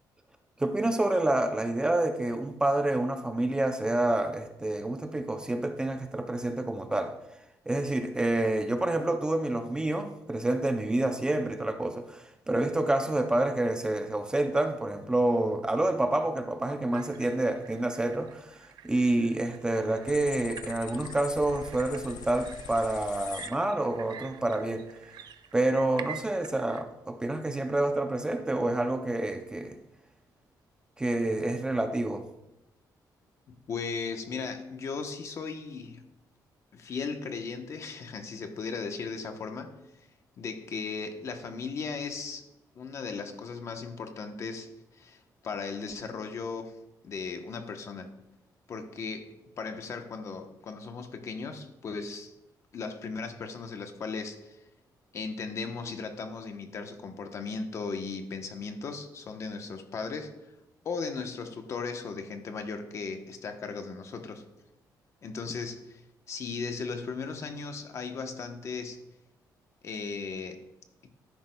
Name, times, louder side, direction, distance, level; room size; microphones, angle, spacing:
voice 1, 0.6-7.1 7.7-25.1 25.5-29.8 31.0-32.3, right 2 dB, 10° right, 0.5 m, -28 dB
sound 1, 16.9-26.8, right 9 dB, 75° right, 0.6 m, -48 dB
sound 2, 20.1-23.5, left 9 dB, 70° left, 0.4 m, -43 dB
voice 2, 33.5-36.0 36.7-39.7 40.4-42.5 42.8-46.7 47.0-48.1 48.7-52.3 52.7-54.6 55.1-60.3 60.8-64.4 65.2-66.0 66.3-69.0 69.8-70.6 71.0-71.1, left 4 dB, 45° left, 0.9 m, -37 dB
13.0 x 10.5 x 2.2 m
cardioid pair, 165°, 7 cm